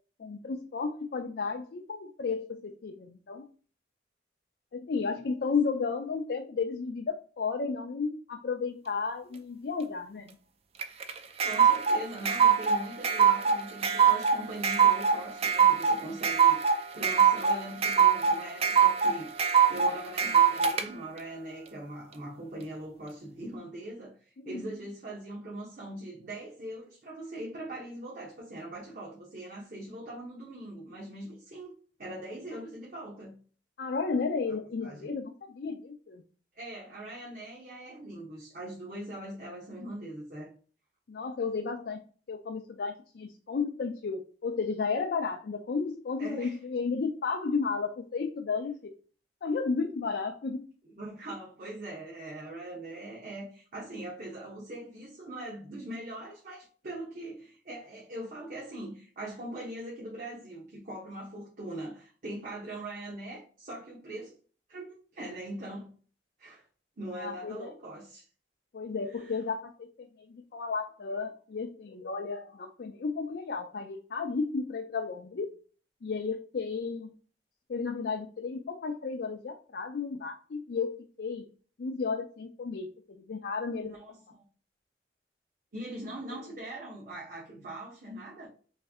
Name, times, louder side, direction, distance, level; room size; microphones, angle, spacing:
voice 1, 0.2-3.5 4.7-10.4 24.4-24.7 33.8-36.2 41.1-42.0 42.3-48.9 49.4-50.6 67.1-67.7 68.7-75.5 76.0-77.1 77.7-81.5 81.8-84.0, left 4 dB, 60° left, 0.4 m, -33 dB
sound 1, 10.8-20.8, right 7 dB, 35° right, 0.4 m, -23 dB
voice 2, 11.4-19.3 19.7-31.7 32.0-33.4 34.8-35.1 36.5-40.5 46.2-46.6 50.8-64.3 64.7-65.9 66.4-66.6 67.0-68.2 69.1-69.3 83.8-84.5 85.7-88.5, right 1 dB, 50° right, 1.0 m, -41 dB
3.2 x 2.6 x 3.5 m
head